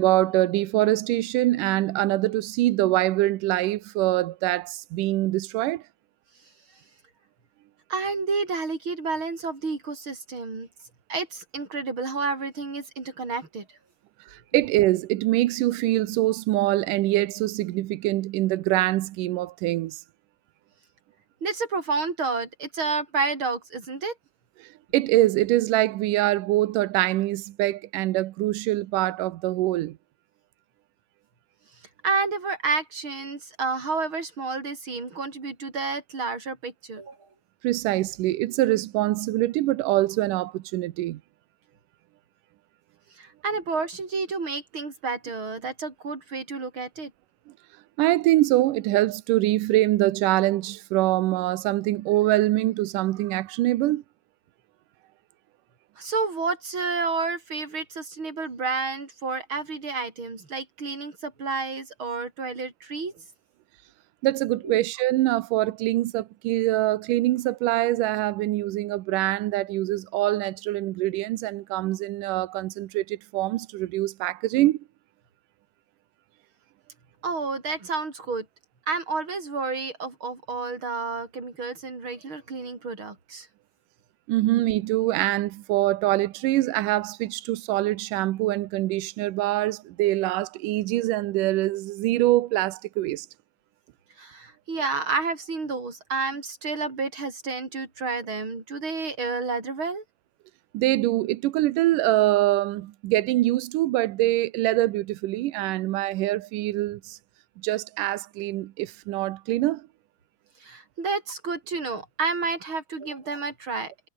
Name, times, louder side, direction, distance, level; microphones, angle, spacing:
voice 1, 0.0-5.8 14.3-20.0 24.6-30.0 37.6-41.2 48.0-54.0 64.2-74.8 84.3-93.3 100.7-107.2 107.6-109.8, right 16 dB, 90° right, 1.8 m, -24 dB
voice 2, 7.9-10.7 11.1-13.7 21.4-24.1 32.0-37.2 43.2-47.1 56.0-63.1 64.6-64.8 77.2-78.5 78.9-83.5 94.2-100.0 110.6-113.9, right 4 dB, 30° right, 5.4 m, -30 dB
omnidirectional pair, 5.0 m